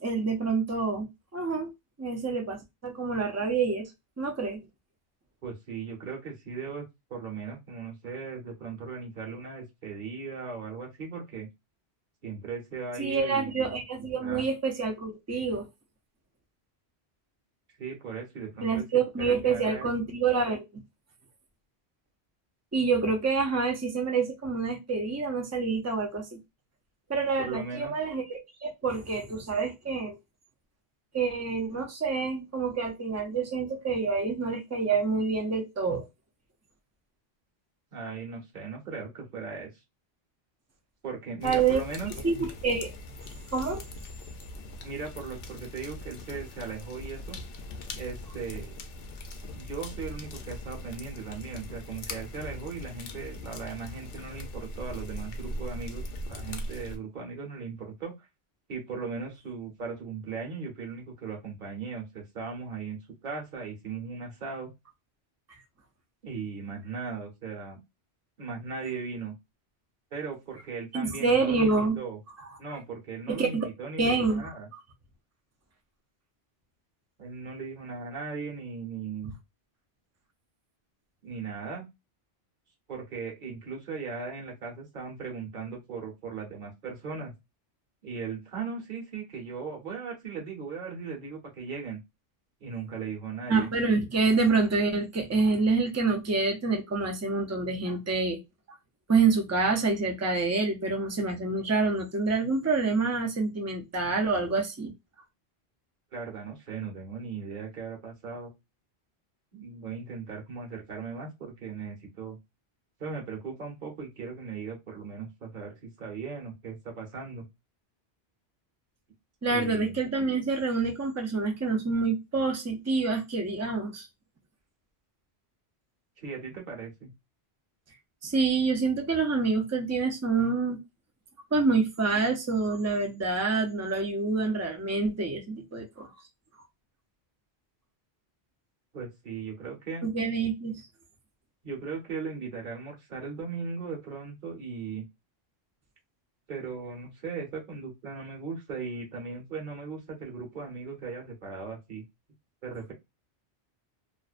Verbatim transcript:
él de pronto, ajá, eh, se le pasa como la rabia y eso, ¿no crees? Pues sí, yo creo que sí debo, por lo menos, como no sé, de pronto organizarle una despedida o algo así, porque siempre se ha Sí, ido él ha y, sido, él ha sido muy ah, especial contigo. sí, por eso, y de Él pronto ha él se sido muy especial extrañara eso. contigo, la verdad. Y yo creo que, ajá, él sí se merece como una despedida, una salidita o algo así. Pero la Por lo verdad es que yo menos, me alejé de ella porque tú sabes que, que, no sé, como que al final yo siento que yo a ellos no les caía muy bien del todo. ay, no sé, no creo que fuera eso. Porque, mira, Tal por vez lo menos, sí, porque, ¿cómo? mira, por lo, porque te digo que él se, se alejó y eso, este, yo soy el único que ha estado pendiente también, o sea, como que él se alejó y la gente, la, la demás gente no le importó, a los demás grupos de amigos, a la gente del grupo de amigos no le importó, y por lo menos su, para su cumpleaños yo fui el único que lo acompañé, o sea, estábamos ahí en su casa, hicimos un asado y más nada, o sea, más nadie vino, pero porque él ¿En también no los serio? invitó, no, porque él no ¿Y los qué? invitó ni le dijo ¿Quién? nada, él no le dijo nada a nadie ni, ni, ni nada, porque incluso allá en la casa estaban preguntando por, por las demás personas. Y él, ah, no, sí, sí, que yo voy a ver si les digo, voy a ver si les digo para que lleguen. Y nunca le dijo a Ah, nadie. pero es que de pronto él, que, él es el que no quiere tener como ese montón de gente pues en su casa y cerca de él, pero se me hace muy raro, ¿no tendrá algún problema sentimental o algo así? La verdad, no sé, no tengo ni idea qué habrá pasado. Voy a intentar como acercarme más porque necesito, pues me preocupa un poco y quiero que me diga por lo menos para saber si está bien o qué está pasando. La verdad es Y que él también se reúne con personas que no son muy positivas, que digamos. sí, ¿a ti te parece? Sí, yo siento que los amigos que él tiene son pues muy falsos, la verdad, no lo ayudan realmente y ese tipo de cosas. Pues sí, yo creo que, ¿Tú qué dices? yo creo que lo invitaré a almorzar el domingo de pronto y pero no sé, esa conducta no me gusta y también pues no me gusta que el grupo de amigos se haya separado así de repente.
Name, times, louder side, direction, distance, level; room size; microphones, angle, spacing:
voice 1, 0.0-1.7 2.0-3.9 4.2-4.6 13.0-15.7 18.6-20.8 22.7-26.4 27.1-30.2 31.1-36.1 41.4-41.8 42.2-42.9 43.5-43.8 70.9-72.0 73.3-73.6 74.0-74.4 93.5-98.4 99.1-104.9 119.4-124.1 128.2-130.8 131.5-136.1 140.0-140.8, right 4 dB, 25° right, 0.3 m, -27 dB
voice 2, 5.4-6.8 7.1-11.5 12.2-13.7 14.2-14.5 17.8-19.9 27.4-27.9 37.9-39.7 41.0-42.1 44.8-47.4 48.0-48.7 49.5-58.3 58.7-64.7 66.2-67.8 68.4-69.3 70.1-72.2 72.6-74.7 77.2-79.3 81.2-81.9 82.9-87.3 88.0-92.0 92.6-93.7 106.1-108.5 109.5-112.4 113.0-117.4 119.5-120.0 126.2-127.1 138.9-140.0 141.6-145.1 146.5-152.0 152.6-152.9, right 5 dB, 50° right, 1.0 m, -38 dB
sound 1, 41.4-57.0, left 1 dB, 65° left, 0.7 m, -40 dB
2.5 x 2.1 x 2.4 m
omnidirectional pair, 1.1 m